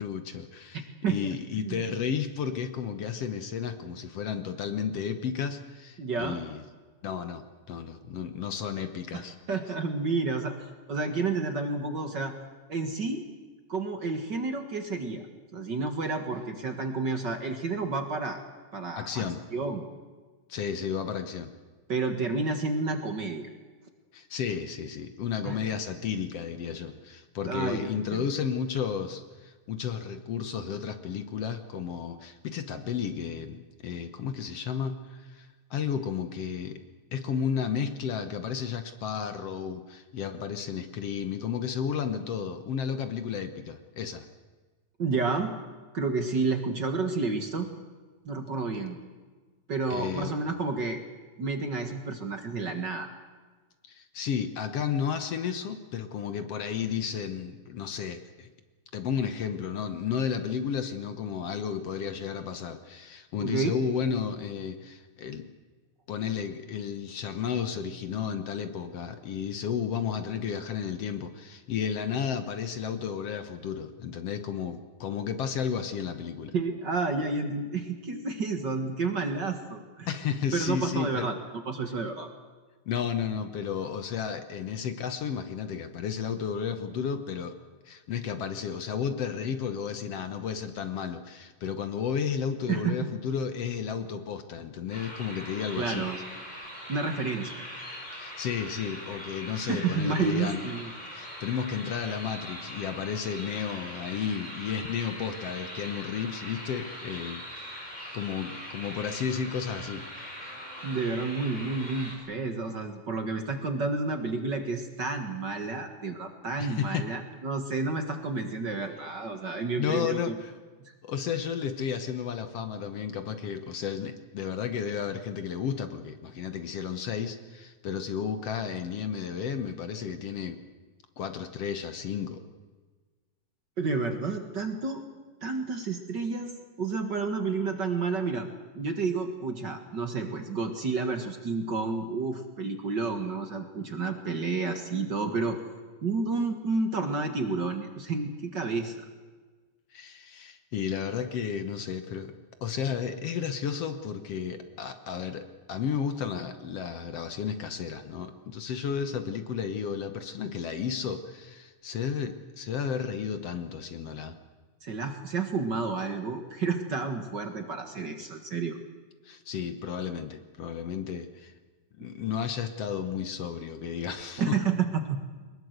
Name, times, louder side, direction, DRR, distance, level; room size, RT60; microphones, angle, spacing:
voice 1, 0.0-6.6 7.0-9.4 19.0-19.4 20.5-21.5 24.1-36.8 37.1-44.3 49.9-50.4 53.8-58.5 58.9-65.5 66.1-76.5 80.1-81.3 82.9-87.6 87.9-96.1 98.1-100.6 101.1-110.1 116.6-117.1 119.8-120.5 121.0-130.6 131.2-132.4 149.9-152.3 152.6-164.4 169.2-171.5 172.0-174.6, left 7 dB, 60° left, 9 dB, 2.0 m, -33 dB
voice 2, 1.0-1.4 1.6-1.9 6.0-6.4 9.1-9.2 9.5-12.3 12.7-13.2 13.7-15.3 15.5-18.4 18.7-19.3 19.5-19.9 21.9-23.5 25.4-25.6 27.4-28.2 45.0-45.5 45.9-47.7 48.3-49.0 49.7-51.0 51.4-53.1 63.4-63.7 76.5-80.1 80.5-81.4 81.7-82.3 92.7-93.0 95.8-96.2 96.9-97.6 99.7-100.9 110.8-120.4 133.8-135.0 135.4-136.5 136.8-138.5 138.7-145.6 146.0-148.9 164.8-168.8 174.4-175.2, right 4 dB, 45° right, 6 dB, 1.9 m, -30 dB
sound 1, 94.9-112.2, equal, 15° left, 5.3 m, -41 dB
22.5 x 21.0 x 8.0 m, 1.4 s
omnidirectional pair, 3.4 m